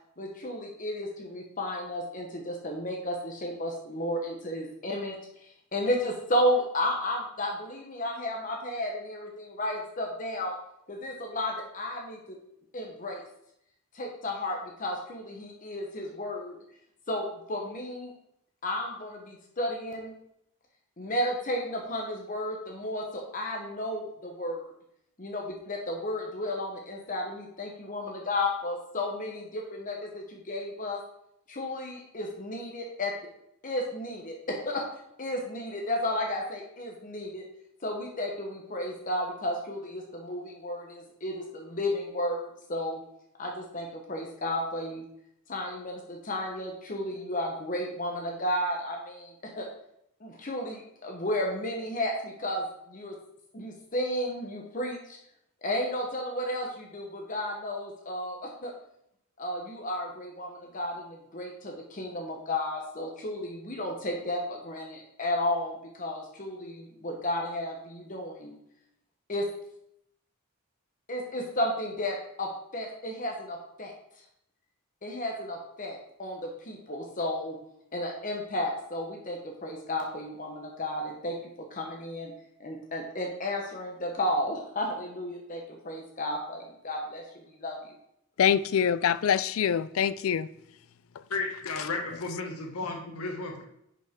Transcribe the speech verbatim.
but truly it is to refine us and to just to make us and shape us more into his image. And it's just so, I, I, I believe me, I have my pad and everything, writing stuff down, because there's a lot that I need to embrace, take to heart, because truly he is his word. So for me, I'm going to be studying, meditating upon his word the more, so I know the word. You know, let the word dwell on the inside of me. Thank you, woman of God, for so many different nuggets that you gave us. Truly is needed at the, is needed. is needed. That's all I gotta say, is needed. So we thank and we praise God, because truly it's the moving word, is it is the living word. So I just thank and praise God for you. Tanya, Minister Tanya, truly you are a great woman of God. I mean, truly wear many hats, because you're you sing, you preach. Ain't no telling what else you do, but God knows uh, uh, you are a great woman of God and great to the kingdom of God. So truly, we don't take that for granted at all, because truly what God has you doing is it's, it's something that affects, it has an effect. It has an effect on the people, so, and an impact. So we thank and praise God for you, woman of God, and thank you for coming in and, and, and answering the call. Hallelujah. Thank and praise God for you. God bless you. We love you. Thank you. God bless you. Thank you. Great uh, record for Minister Vaughn.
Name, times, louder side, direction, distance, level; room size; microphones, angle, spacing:
voice 1, 0.2-10.6 10.9-12.4 12.7-13.2 13.9-16.5 17.1-18.1 18.6-20.1 21.0-24.7 25.2-31.0 31.5-33.1 33.6-34.8 35.2-37.4 37.8-43.0 43.4-45.1 45.5-49.7 50.2-53.1 53.5-55.2 55.6-58.7 59.4-68.6 69.3-69.5 71.1-73.9 75.0-77.6 77.9-82.3 82.6-87.9, left 1 dB, 35° left, 1.0 m, -33 dB
voice 2, 88.4-90.5, left 8 dB, 65° left, 0.3 m, -25 dB
voice 3, 91.3-93.7, left 3 dB, 90° left, 1.3 m, -33 dB
9.6 x 5.4 x 3.6 m
head